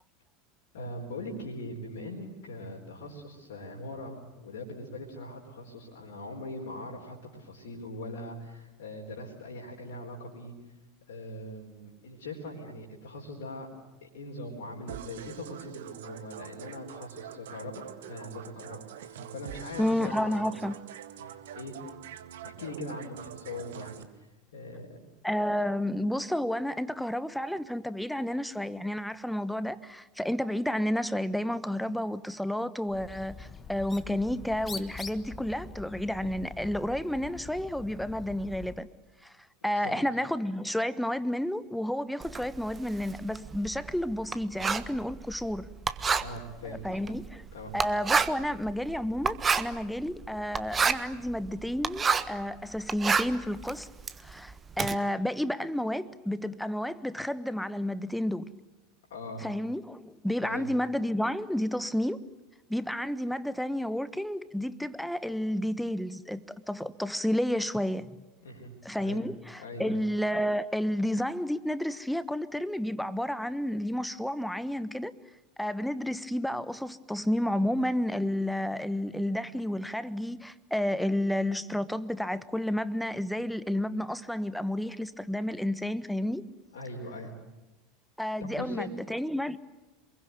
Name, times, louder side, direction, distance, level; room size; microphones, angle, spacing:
voice 1, 0.7-10.5 11.1-13.7 14.0-17.8 18.1-20.4 21.2-21.7 22.0-22.1 22.4-24.3 24.5-25.0 39.7-39.9 46.2-47.1 47.5-47.7 59.1-59.5 60.4-60.7 68.4-68.7 69.0-69.2 69.6-70.0 86.7-87.3 88.4-88.9, left 1 dB, 65° left, 4.0 m, -41 dB
sound 1, 14.9-24.0, right 9 dB, 65° right, 1.7 m, -44 dB
voice 2, 19.8-20.8 25.2-38.9 39.2-39.3 39.6-45.7 46.6-47.4 47.7-53.9 54.2-58.5 59.4-62.2 62.7-68.2 68.8-75.1 75.6-86.4 88.2-89.6, left 1 dB, ahead, 1.3 m, -31 dB
Bird, 32.9-38.9, left 4 dB, 20° left, 1.6 m, -44 dB
Writing, 42.2-52.4 52.8-54.9, right 5 dB, 20° right, 1.4 m, -30 dB
28.0 x 22.0 x 9.3 m
figure-of-eight pair, 80°, 0 cm